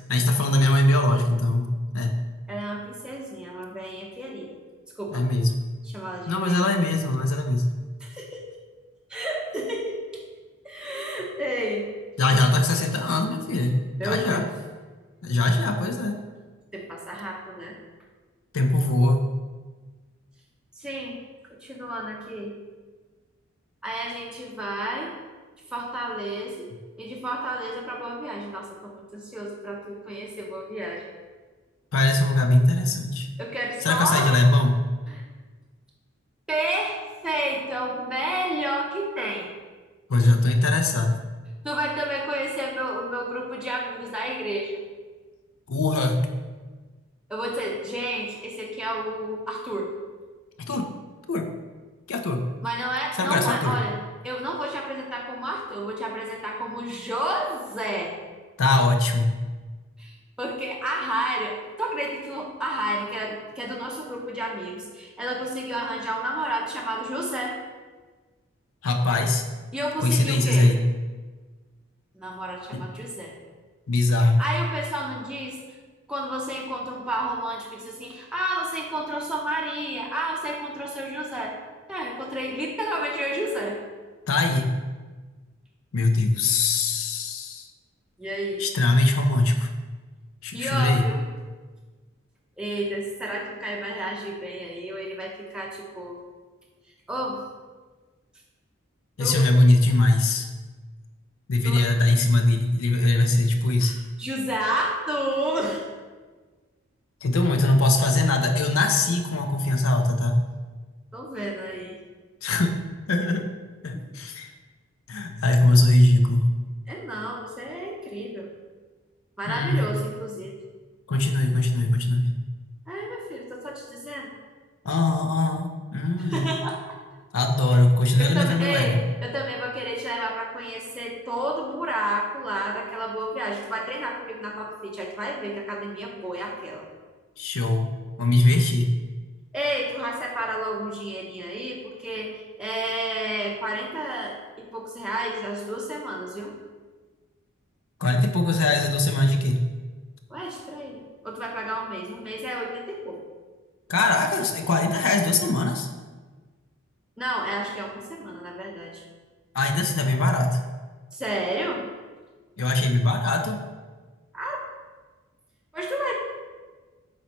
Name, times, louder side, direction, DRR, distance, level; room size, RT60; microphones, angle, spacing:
voice 1, 0.1-2.2 5.1-5.5 6.3-7.7 12.2-13.8 14.0-14.4 15.2-16.2 18.5-19.2 31.9-33.3 33.8-34.8 40.1-41.2 45.7-46.2 50.6-50.9 51.3-51.5 52.1-52.4 53.2-53.8 58.6-59.4 68.8-69.4 70.0-70.8 72.7-72.8 73.9-74.4 84.3-84.8 85.9-87.6 88.6-89.7 90.4-91.0 99.2-100.5 101.5-103.9 107.2-110.4 112.4-112.7 113.1-113.5 113.8-114.5 115.1-116.5 119.5-119.8 121.1-122.3 124.8-126.5 127.3-129.0 137.4-137.9 138.2-139.0 148.0-149.6 153.9-155.9 159.5-160.6 162.6-163.7, left 2 dB, 85° left, 6 dB, 0.6 m, -21 dB
voice 2, 2.5-4.6 5.0-5.3 5.8-6.7 8.0-8.5 9.1-10.2 10.6-11.9 14.0-14.4 16.7-17.8 20.7-21.2 21.5-22.5 23.8-25.1 25.7-26.7 27.0-31.1 33.4-34.3 35.1-35.3 36.5-39.5 41.6-44.8 47.3-49.9 52.6-54.0 54.2-58.2 60.0-67.6 69.7-70.7 72.1-73.4 74.4-75.6 76.1-81.5 81.9-83.8 88.2-88.6 90.5-91.2 92.6-96.2 97.1-97.4 99.2-99.5 101.6-101.9 103.8-105.8 111.1-112.0 116.9-118.5 119.4-120.5 122.9-124.3 126.2-126.8 128.2-136.8 139.5-146.5 150.3-153.2 157.2-159.0 161.1-161.9 164.3-164.6 165.7-166.2, right 1 dB, 5° right, -3 dB, 0.6 m, -31 dB
7.5 x 4.2 x 3.0 m, 1.3 s
head